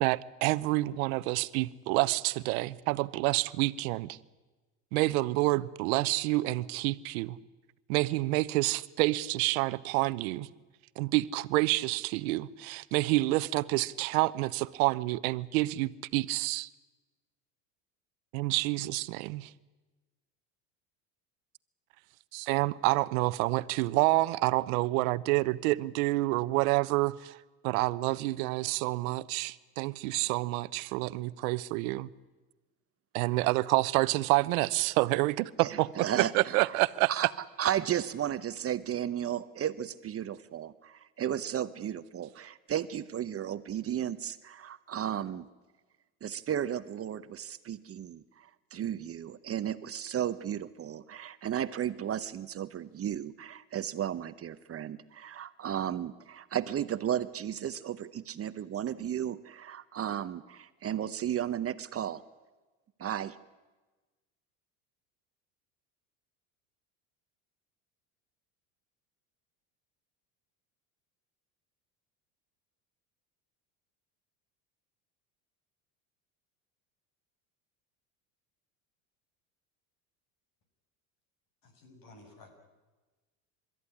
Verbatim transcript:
that every one of us be blessed today. Have a blessed weekend. May the Lord bless you and keep you. May he make his face to shine upon you and be gracious to you. May he lift up his countenance upon you and give you peace. In Jesus' name. Sam, I don't know if I went too long. I don't know what I did or didn't do or whatever, but I love you guys so much. Thank you so much for letting me pray for you. And the other call starts in five minutes, so there we go. I just wanted to say, Daniel, it was beautiful. It was so beautiful. Thank you for your obedience. Um, the Spirit of the Lord was speaking through you, and it was so beautiful. And I pray blessings over you as well, my dear friend. Um, I plead the blood of Jesus over each and every one of you, um, and we'll see you on the next call. Bye. I think Bonnie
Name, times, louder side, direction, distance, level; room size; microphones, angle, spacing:
voice 1, 0.0-4.2 4.9-7.4 7.9-10.5 11.0-16.7 18.3-19.5 22.3-32.1 33.1-37.1, right 20 dB, 80° right, 0.9 m, -28 dB
voice 2, 35.6-36.7 37.1-37.3 37.6-45.5 46.2-62.2 63.0-63.4, right 10 dB, 35° right, 0.9 m, -34 dB
voice 3, 81.6-82.5, left 2 dB, 50° left, 6.9 m, -54 dB
30.0 x 13.5 x 9.9 m
supercardioid pair, 105°, 42 cm